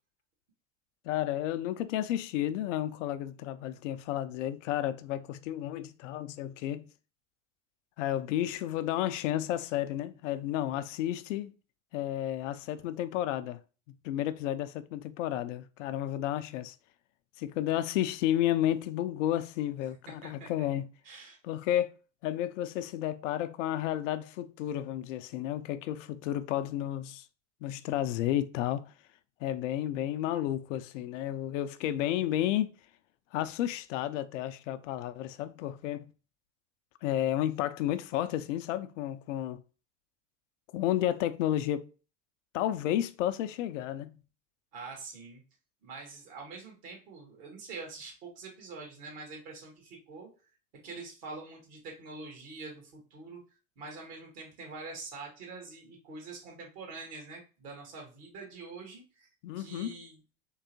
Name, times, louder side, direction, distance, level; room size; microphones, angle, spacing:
voice 1, 1.1-6.9 8.0-11.5 11.9-13.6 14.0-16.7 17.4-20.9 21.4-21.9 22.2-27.2 27.6-28.9 29.4-32.7 33.3-36.1 37.0-39.6 40.7-41.9 42.5-44.2 59.4-59.9, left 12 dB, 65° left, 0.5 m, -32 dB
voice 2, 20.1-20.7 21.0-21.4 44.7-45.4 45.8-50.3 50.8-53.4 53.8-59.3 59.6-60.2, right 3 dB, 60° right, 2.0 m, -45 dB
3.7 x 3.3 x 2.8 m
hypercardioid pair, 80°, 40 cm